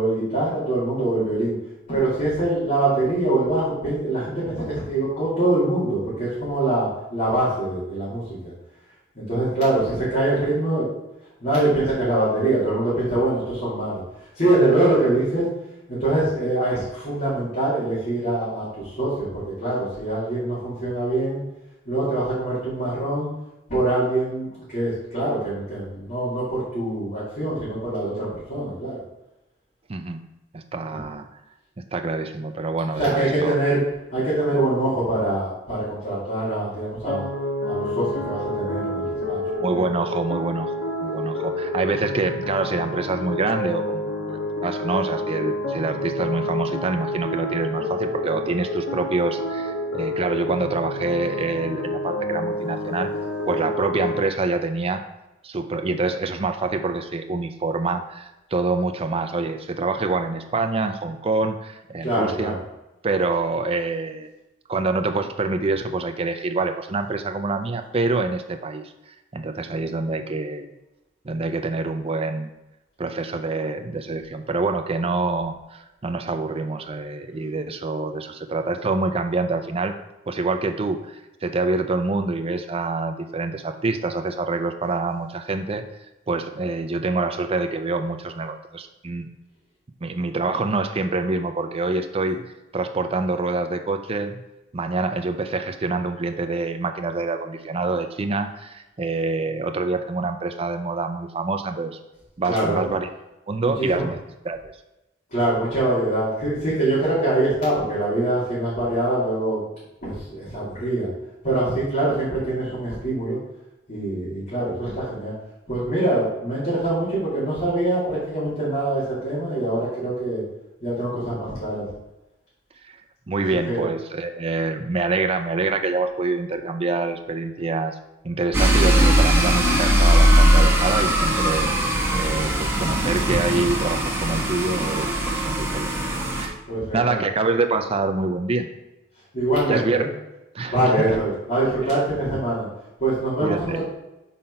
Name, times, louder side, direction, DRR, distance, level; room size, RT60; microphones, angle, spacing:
voice 1, 0.0-1.5 1.9-8.5 9.2-10.9 11.4-14.0 14.3-15.5 15.9-21.4 21.9-23.3 23.7-24.5 24.7-29.0 33.0-33.8 34.1-37.2 37.6-39.4 62.0-62.5 102.5-102.8 103.6-104.1 105.3-109.6 110.0-111.1 111.4-113.4 113.9-115.3 115.7-120.4 120.8-121.9 123.3-123.9 136.7-137.2 139.3-140.1 140.7-142.6 143.0-143.8, right 2 dB, 45° left, -11 dB, 2.5 m, -24 dB
voice 2, 29.9-30.2 30.5-31.3 31.8-33.6 39.6-40.7 41.0-44.0 44.3-53.1 53.5-55.0 55.4-62.5 63.0-64.3 64.7-68.9 69.3-70.7 71.2-72.5 73.0-80.0 80.3-85.8 86.3-89.3 90.0-92.4 92.7-94.4 94.7-102.0 102.4-103.1 103.5-104.2 104.4-104.7 122.9-123.0 123.3-128.0 128.2-131.7 132.1-136.1 136.3-136.5 136.9-138.7 139.7-140.0 140.5-141.1 143.4-143.8, right 3 dB, 30° right, 6 dB, 0.5 m, -26 dB
sound 1, 37.1-54.2, left 1 dB, 75° left, 1.3 m, -28 dB
sound 2, 128.5-136.5, right 1 dB, 15° right, 1.1 m, -19 dB
5.7 x 4.3 x 5.4 m, 0.95 s
head